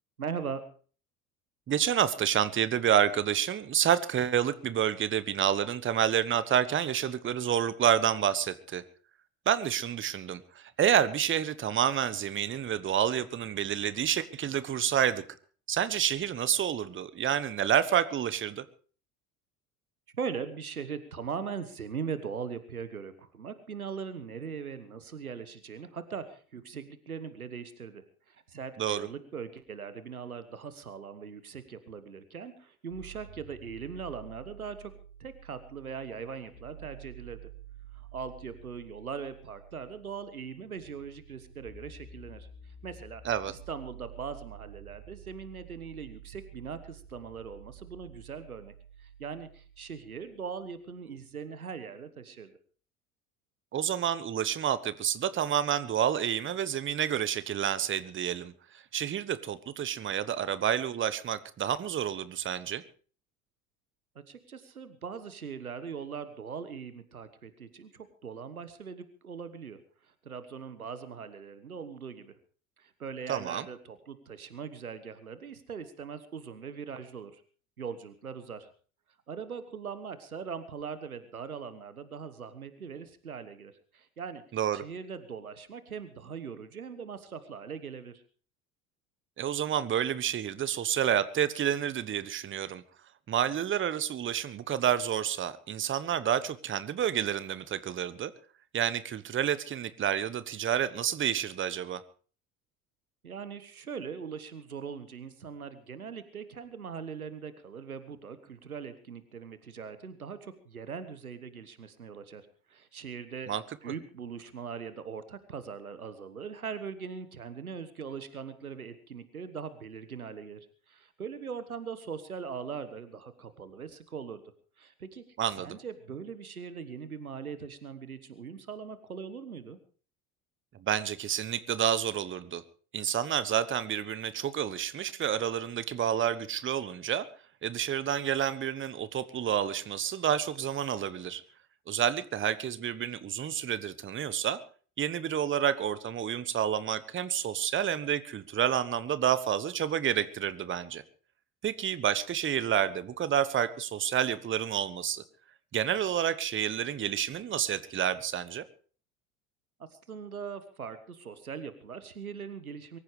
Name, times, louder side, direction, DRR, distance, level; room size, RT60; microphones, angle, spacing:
voice 1, 0.2-0.7 20.2-34.9 35.2-37.4 37.9-42.5 42.8-43.2 43.5-52.5 64.1-69.8 70.2-72.3 72.8-77.4 77.8-78.7 79.3-84.4 84.7-88.2 103.2-112.4 112.7-113.5 113.8-120.6 120.9-124.4 124.8-125.3 125.6-129.8 159.8-163.0, right 6 dB, 85° right, 13 dB, 1.4 m, -40 dB
voice 2, 1.7-8.8 9.5-15.2 15.7-18.6 28.8-29.1 43.2-43.5 53.7-58.5 58.9-62.8 73.3-73.6 84.5-84.8 89.4-92.8 93.3-98.3 98.7-102.0 113.5-113.6 125.4-125.8 130.8-132.6 132.9-137.2 137.6-141.4 141.9-144.6 145.0-151.0 151.6-155.2 155.7-158.6, right 9 dB, 30° right, 16 dB, 1.1 m, -29 dB
sound 1, 32.9-50.9, right 7 dB, 75° left, 3.9 m, -50 dB
23.5 x 15.0 x 3.3 m, 0.41 s
figure-of-eight pair, 65°, 42 cm